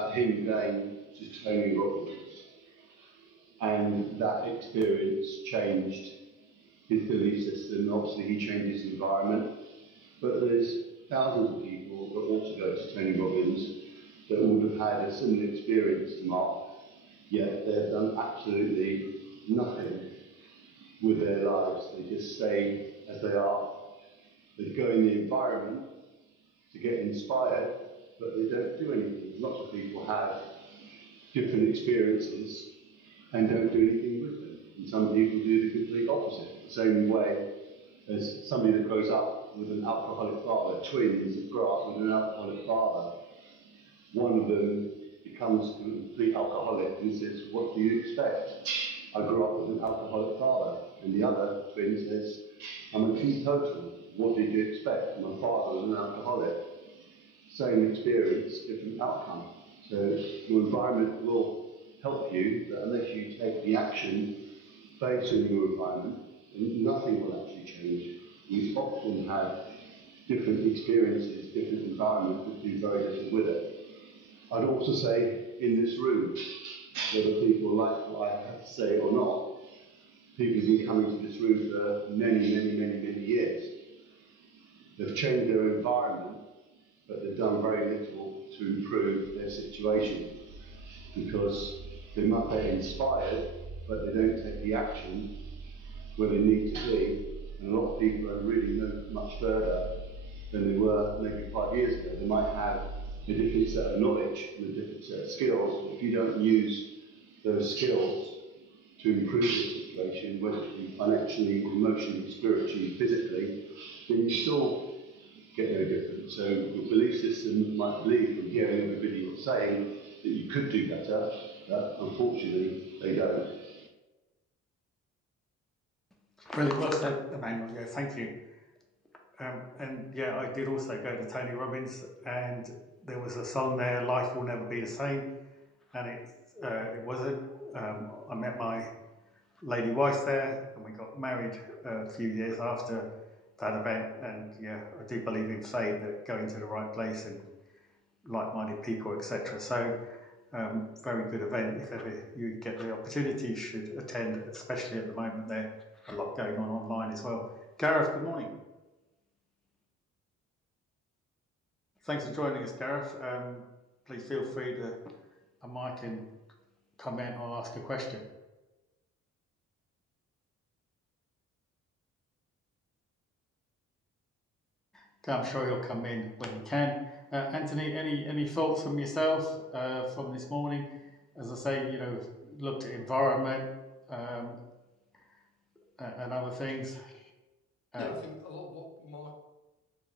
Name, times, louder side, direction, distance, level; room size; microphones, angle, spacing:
voice 1, 0.0-2.5 3.0-3.1 3.6-6.2 6.9-10.8 11.1-23.8 24.6-25.9 26.7-27.8 28.2-37.5 37.9-44.9 45.2-61.6 62.0-66.2 66.5-79.9 80.3-83.9 84.5-86.4 87.1-93.6 93.9-97.2 97.6-108.4 109.0-123.9, right 5 dB, 75° right, 0.6 m, -30 dB
sound 1, 89.2-103.9, right 2 dB, 40° right, 0.7 m, -42 dB
voice 2, 126.4-128.3 129.4-132.7 133.0-135.2 135.9-136.2 136.5-138.9 139.6-143.0 143.6-147.4 148.2-155.7 156.0-157.4 157.8-158.5 162.0-163.6 164.1-165.0 165.6-166.2 167.0-168.2 174.9-180.8 181.4-183.7 184.1-184.6 186.0-187.2 187.9-188.1, left 1 dB, ahead, 0.5 m, -34 dB
voice 3, 188.0-189.3, left 3 dB, 65° left, 0.8 m, -42 dB
3.1 x 2.2 x 3.7 m
cardioid pair, 90°, 30 cm